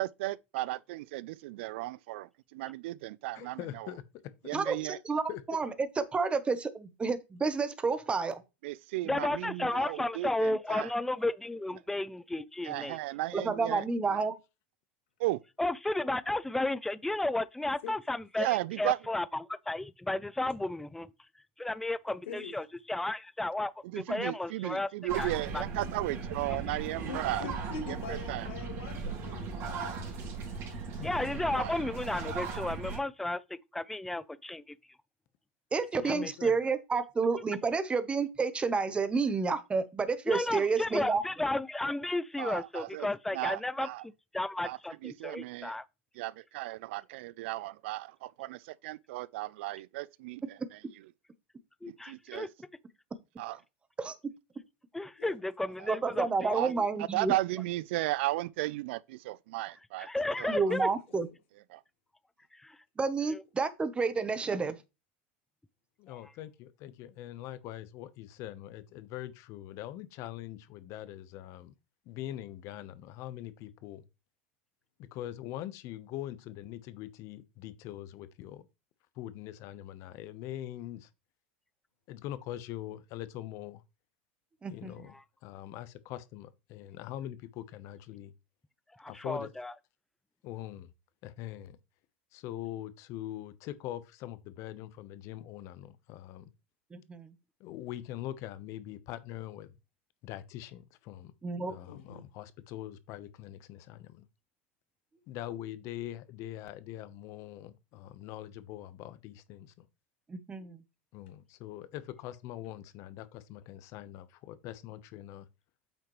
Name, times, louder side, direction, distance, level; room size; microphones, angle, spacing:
voice 1, 0.0-3.9 4.5-5.0 8.6-10.9 12.6-13.8 14.1-14.2 15.2-15.4 18.4-19.0 23.8-27.5 27.9-28.5 31.5-31.7 42.4-44.0 44.6-45.8 46.2-50.8 52.1-52.5 53.4-53.6 55.8-55.9 56.5-56.7 57.0-60.1 60.4-60.7 61.7-61.8, right 18 dB, 70° right, 0.4 m, -35 dB
voice 2, 3.3-4.6 5.3-5.4 31.0-31.1 36.0-36.6 66.0-71.7 72.0-74.0 75.0-78.6 79.1-81.1 82.1-83.8 84.7-88.3 89.1-89.5 90.4-90.9 91.2-91.8 92.3-96.5 97.6-99.7 100.2-101.3 101.7-104.2 105.3-109.9 111.1-115.5, left 13 dB, 50° left, 1.0 m, -43 dB
voice 3, 4.5-5.2 5.5-5.7 6.1-8.4 13.3-14.3 35.7-41.2 54.0-54.1 55.9-57.3 60.5-61.3 63.0-64.8 84.6-85.0 96.9-97.3 101.4-101.8 110.3-110.8, right 4 dB, 15° right, 0.9 m, -30 dB
voice 4, 9.0-13.0 15.6-21.1 21.6-24.9 25.2-25.6 31.0-34.8 36.1-36.5 40.3-45.8 51.8-52.5 54.9-56.8 60.0-60.9 62.5-62.8 63.3-63.4 89.0-89.7, left 2 dB, 5° left, 0.4 m, -33 dB
sound 1, 25.1-33.0, right 4 dB, 40° right, 3.0 m, -37 dB
voice 5, 27.1-30.1 55.2-55.4 56.1-56.2 101.9-102.2, left 5 dB, 80° left, 3.7 m, -43 dB
8.8 x 5.8 x 3.2 m
supercardioid pair, 115°, 6 cm